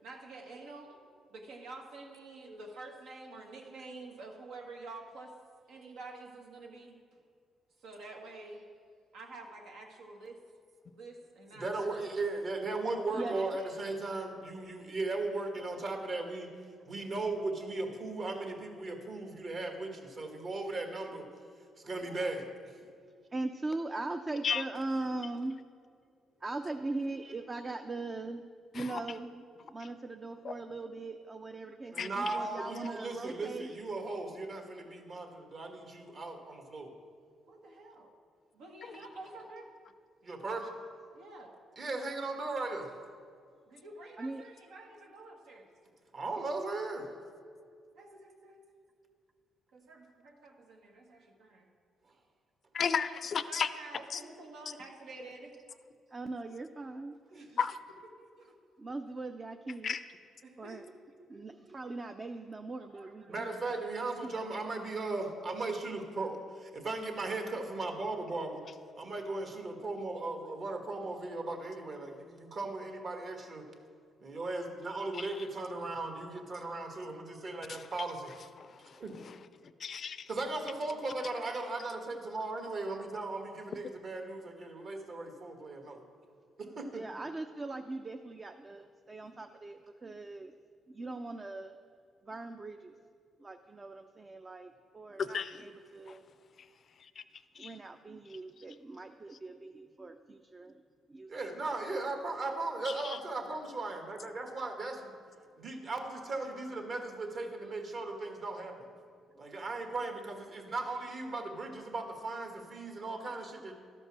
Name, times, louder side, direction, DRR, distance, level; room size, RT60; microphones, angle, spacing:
voice 1, 0.0-1.0 1.3-5.3 5.7-7.2 7.8-8.6 9.1-10.4 10.9-12.0 13.1-13.8 21.9-22.3 31.6-31.8 37.5-38.1 38.5-39.7 41.1-41.5 43.7-45.7 48.0-48.6 49.7-51.7 53.5-55.6 57.3-57.6 58.2-58.5 60.4-60.8 61.2-61.4 62.8-63.1, right 3 dB, 90° right, 0 dB, 1.5 m, -49 dB
voice 2, 11.5-16.5 16.8-21.2 21.8-22.4 31.9-36.9 40.2-40.7 41.8-43.0 46.1-47.1 48.0-48.1 57.3-57.4 63.3-68.6 69.0-73.6 74.2-78.3 79.0-79.1 80.3-86.0 86.6-87.0 101.3-105.1 105.6-108.9 109.4-113.7, right 2 dB, 50° right, 3 dB, 1.6 m, -37 dB
voice 3, 13.1-13.6 23.3-25.6 26.4-28.4 28.7-33.7 44.2-44.4 56.1-57.2 58.8-59.9 60.6-60.9 61.3-63.6 64.2-64.3 86.9-90.5 90.9-91.7 92.2-92.9 93.4-96.2 97.6-100.8 101.1-101.3 101.6-101.9, right 2 dB, 30° right, 6 dB, 0.4 m, -40 dB
voice 4, 32.0-32.4 38.8-39.0 52.7-53.7 54.1-54.2 57.6-57.8 59.8-60.0 75.1-75.5 77.7-77.9 78.6-79.4 79.8-80.3 95.2-95.6 96.1-96.2 96.6-96.7 97.0-97.8 102.8-103.2, left 6 dB, 50° left, 13 dB, 0.4 m, -35 dB
12.5 x 5.4 x 6.1 m, 2.2 s
cardioid pair, 90°, 0 cm